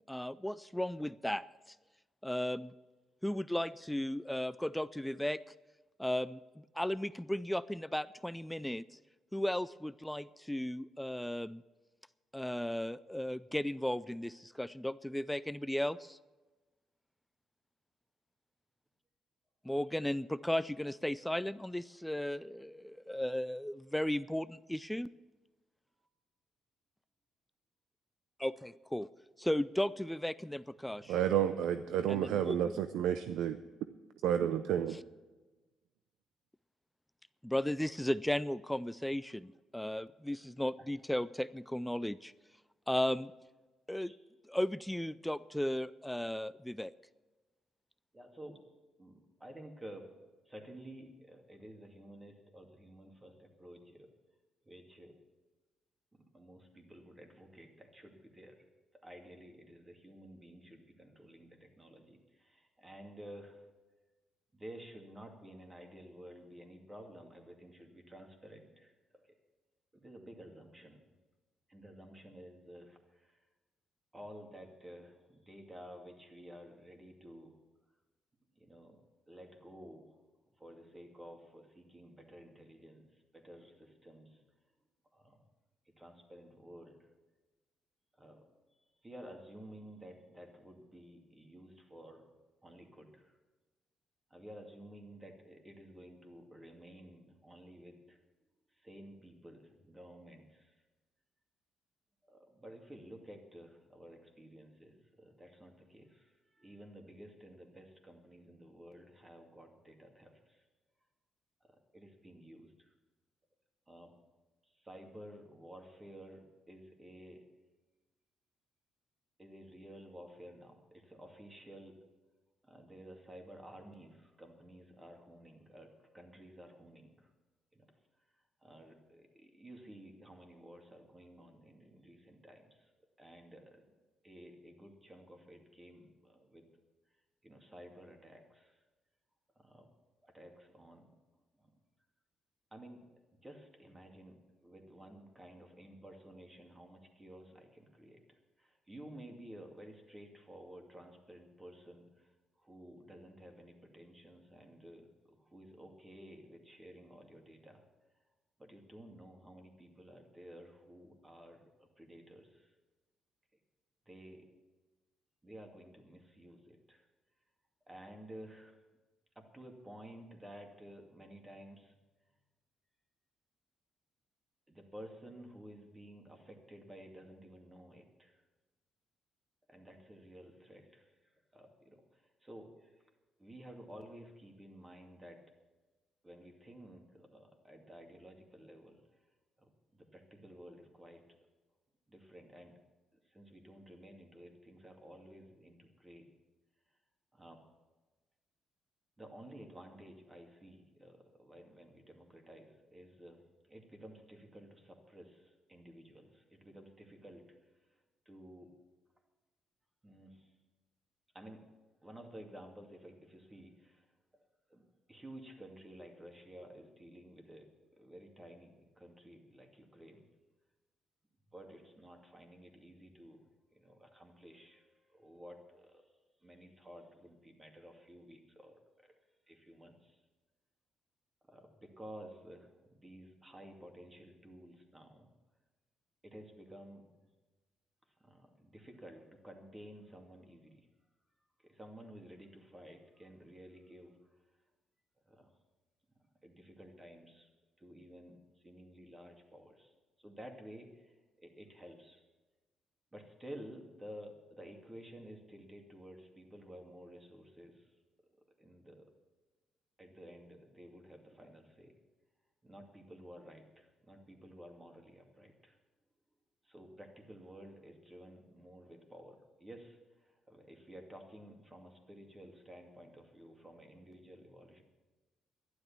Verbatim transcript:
Uh, what's wrong with that? Um, who would like to? Uh, I've got Doctor Vivek. Um, Alan, we can bring you up in about twenty minutes. Who else would like to um, uh, uh, get involved in this discussion? Doctor Vivek, anybody else? Morgan and Prakash, you're going to stay silent on this uh, uh, very important issue? Okay, cool. So Doctor Vivek and then Prakash. I don't, I, I don't have enough information to provide an opinion. Brother, this is a general conversation. Uh, this is not detailed technical knowledge. Um, uh, over to you, Doctor Uh, Vivek. Yeah, so I think uh, certainly uh, it is the humanist or the human first approach uh, which uh, most people would advocate that should be there. Ideally, it is the human being should be controlling the technology. And uh, there should not be, in an ideal world, be any problem. Everything should be transparent. Okay, it is a big assumption, and the assumption is uh, all that uh, data which we are ready to, you know, let go for the sake of uh, seeking better intelligence, better systems, uh, a transparent world. Uh, we are assuming that that would be used for only good. We are assuming that it is going to remain only with sane people, governments. Uh, but if we look at uh, our experiences, uh, that's not the case. Even the biggest and the best companies in the world have got data thefts. Uh, it is being used. Uh, cyber warfare is a is a real warfare now. It's official. Uh, there is a cyber armies. Companies are honing. Uh, countries are honing. You know, uh, you see how many wars are going on in, in recent times, and uh, a a good chunk of it came uh, with you know cyber attacks, uh, attacks on. I mean, just imagine with one kind of impersonation how much chaos I can create. You may be a very straightforward, transparent person who doesn't have any pretensions and uh, who is okay with sharing all your data. But you don't know how many people are there who are predators. Okay. They, they are going to misuse it. And uh, up to a point that uh, many times the person who is being affected by it doesn't even know it. And that's a real threat, uh, you know. So we have to always keep in mind that when we think uh, at the ideological level, uh, the practical world is quite different. And since we don't remain into it, things are always into gray. Uh, the only advantage I see uh, when, when we democratize is uh, it becomes difficult to suppress individuals. It becomes difficult to Mm. I mean, one of the examples, if I, if you see, a huge country like Russia is dealing with a very tiny country like Ukraine, but it's not finding it easy to, you know, accomplish what uh, many thought would be matter of few weeks or a few months, uh, because uh, these high potential tools now, it has become Uh, difficult to contain someone easily. Okay. Someone who is ready to fight can really give uh, uh, difficult times to even seemingly large powers. So that way it, it helps. But still the, the equation is tilted towards people who have more resources. In the at the end they would have the final say. Not people who are right, not people who are morally upright. So practical world is driven more with power. Yes, if we are talking from a spiritual standpoint of view, from an individual evolution,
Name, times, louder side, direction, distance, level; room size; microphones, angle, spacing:
voice 1, 0.1-1.5 2.2-2.7 3.2-5.4 6.0-6.4 6.8-8.8 9.3-11.6 12.3-16.2 19.6-25.1 28.4-28.5 28.9-29.1 29.4-31.2 32.1-32.7 34.9-35.0 37.4-42.3 42.9-43.3 43.9-44.1 44.5-46.9, left 1 dB, 5° left, 0.3 m, -35 dB
voice 2, 31.1-33.6 34.2-35.0, right 10 dB, 90° right, 0.5 m, -31 dB
voice 3, 48.1-48.6 49.0-50.2 50.5-54.1 54.6-55.2 56.1-58.6 59.0-63.6 64.5-68.9 69.9-71.1 71.7-73.4 74.1-77.6 78.6-80.2 80.6-84.4 85.1-85.4 85.9-87.0 88.2-92.3 92.6-93.4 94.3-98.2 98.8-100.7 102.3-110.6 111.6-112.9 113.9-114.2 114.6-117.5 119.4-122.0 122.6-127.3 127.7-127.9 128.6-132.9 133.2-133.8 134.2-136.7 137.4-138.8 139.6-139.9 140.2-141.1 141.6-141.7 142.7-143.1 143.4-152.3 152.6-157.9 158.6-162.7 164.1-164.5 165.4-167.1 167.9-168.8 169.4-171.9 174.7-178.4 179.7-183.0 183.4-185.5 186.2-189.0 189.6-191.3 192.1-192.8 193.2-196.3 197.3-197.6 199.2-207.5 208.3-208.7 210.0-210.5 211.3-211.7 212.0-214.1 214.7-220.3 221.5-223.4 223.7-226.1 226.4-229.1 229.5-230.2 231.5-235.3 236.2-237.1 238.2-240.9 241.6-244.2 245.3-245.5 246.4-247.5 247.8-248.4 248.6-249.9 250.2-252.2 253.1-257.9 258.6-259.1 260.0-262.0 262.6-265.8 266.6-274.8, equal, 20° right, 2.5 m, -53 dB
12.0 x 11.5 x 7.2 m
cardioid pair, 90°, 0 cm